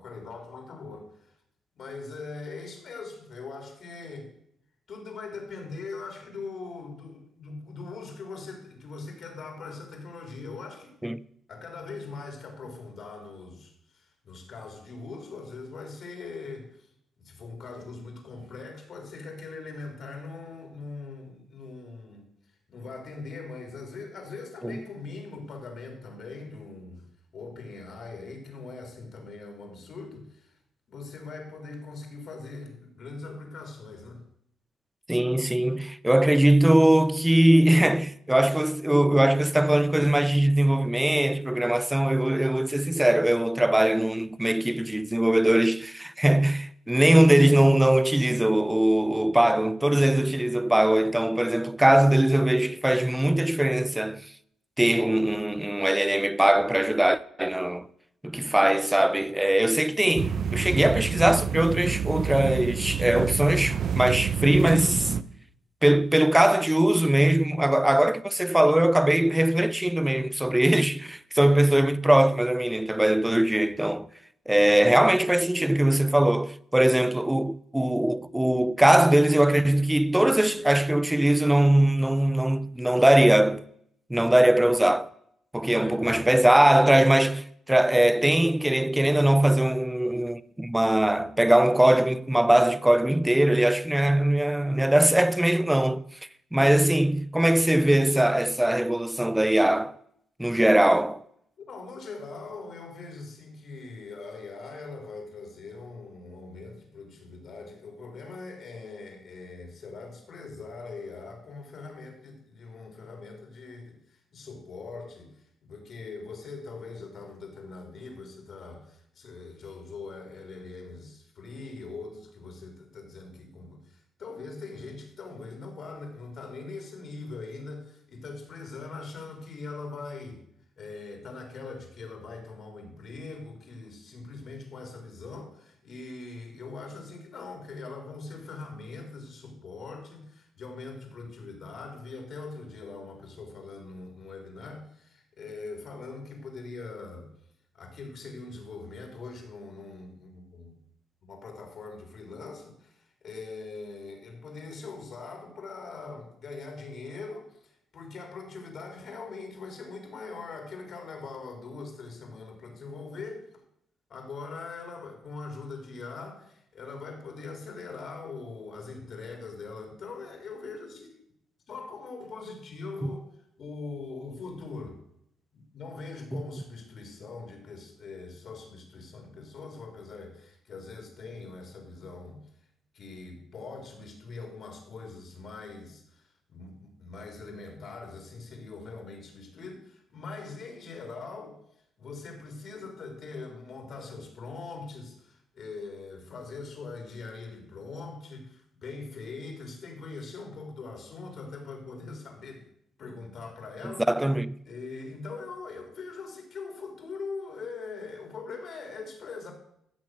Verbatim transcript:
qualidade muito boa. Mas é, é isso mesmo, eu acho que tudo vai depender, eu acho que do, do, do, do uso que você, que você quer dar para essa tecnologia. Eu acho que Sim. a cada vez mais que aprofundar nos, nos casos de uso, às vezes vai ser, se for um caso de uso muito complexo, pode ser que aquele elementar não, não, não, não vai atender, mas às vezes, às vezes também com o mínimo pagamento também do OpenAI, aí, que não é assim também, é um absurdo, você vai poder conseguir fazer grandes aplicações, né? Sim, sim. Eu acredito que. Eu acho que você, eu, eu acho que você está falando de coisas mais de desenvolvimento, de programação. Eu, eu vou te ser sincero, eu trabalho num- com uma equipe de desenvolvedores. Nenhum deles não, não utiliza o, o, o Pago. Todos eles utilizam o Pago. Então, por exemplo, o caso deles eu vejo que faz muita diferença ter um, um, um L L M pago para ajudar no, no que faz, sabe? É, eu sei que tem. Eu cheguei a pesquisar sobre outras, outras é, opções mais free, mas pelo, pelo caso de uso mesmo, agora, agora que você falou, eu acabei refletindo mesmo sobre eles, que são pessoas muito próximas a mim, né? Trabalham todo dia. Então, é, realmente faz sentido o que você falou. Por exemplo, o, o, o, o caso deles, eu acredito que todas as, as que eu utilizo não, não, não, não daria não daria para usar, porque é um pouco mais pesado, traz mais, tra- é, tem querendo, querendo ou não fazer um, um- uma, pegar um código, uma base de código inteiro, ele acho que não ia, não ia, não ia dar certo mesmo não. Mas assim, como é que você vê essa, essa revolução da I A no geral? Não, no geral, eu vejo assim que a I A ela vai trazer um aumento de produtividade. O problema é, é- é- será desprezar a I A como ferramenta de, de uma ferramenta de, de suporte, porque você talvez já está num determinado nível, você, tá, você já usou L L Ms free, outros que você está dizendo que com- talvez tem gente que talvez não vá, não está nem nesse nível ainda e está desprezando, achando que ela vai está naquela de que ela vai tomar um emprego, que simplesmente com essa visão, e eu acho assim que não, que elas vão ser ferramentas de suporte, de aumento de produtividade. Vi até outro dia lá uma pessoa falando num, num webinar, eh, falando que poderia, aquilo que seria um desenvolvimento hoje num, num- num- numa plataforma de freelancer, eh, ele poderia ser usado para ganhar dinheiro, porque a produtividade realmente vai ser muito maior. Aquilo que ela levava duas, três semanas para desenvolver, agora ela, vai- com a ajuda de I A, ela vai poder acelerar o- as entregas dela. Então, é, eu vejo assim, só como positivo o, o futuro. Não vejo como substituição de pes- eh, só substituição de pessoas, apesar que às vezes tenho essa visão que pode substituir algumas coisas mais, mais elementares, assim seriam realmente substituídas, mas em geral você precisa ter, ter- montar seus prompts, eh, fazer sua engenharia de prompt bem feita, você tem que conhecer um pouco do assunto até para poder saber perguntar para ela. Exatamente. Eh, então eu, eu vejo assim que o futuro, eh, o problema é, é desprezar.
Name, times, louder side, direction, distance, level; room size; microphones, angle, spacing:
voice 1, 0.0-1.3 1.8-4.3 4.9-10.9 11.5-16.9 17.2-22.2 22.7-27.0 27.3-30.6 30.9-34.2 85.7-86.3 101.6-115.4 115.6-130.4 130.8-147.3 147.7-150.8 151.2-163.5 164.1-171.2 171.7-173.3 173.6-175.0 175.5-182.4 182.9-191.6 192.0-202.7 203.0-204.1 204.6-209.5, left 4 dB, 60° left, 4.0 m, -42 dB
voice 2, 35.1-54.3 54.8-57.9 58.2-65.1 65.8-74.1 74.5-83.6 84.1-85.1 85.5-96.0 96.5-100.0 100.4-101.2 173.0-173.1 176.3-176.4 203.8-204.5, right 1 dB, 5° right, 0.6 m, -21 dB
sound 1, 60.2-65.2, right 7 dB, 55° right, 0.7 m, -28 dB
15.5 x 6.6 x 6.5 m
cardioid pair, 90°, 0 cm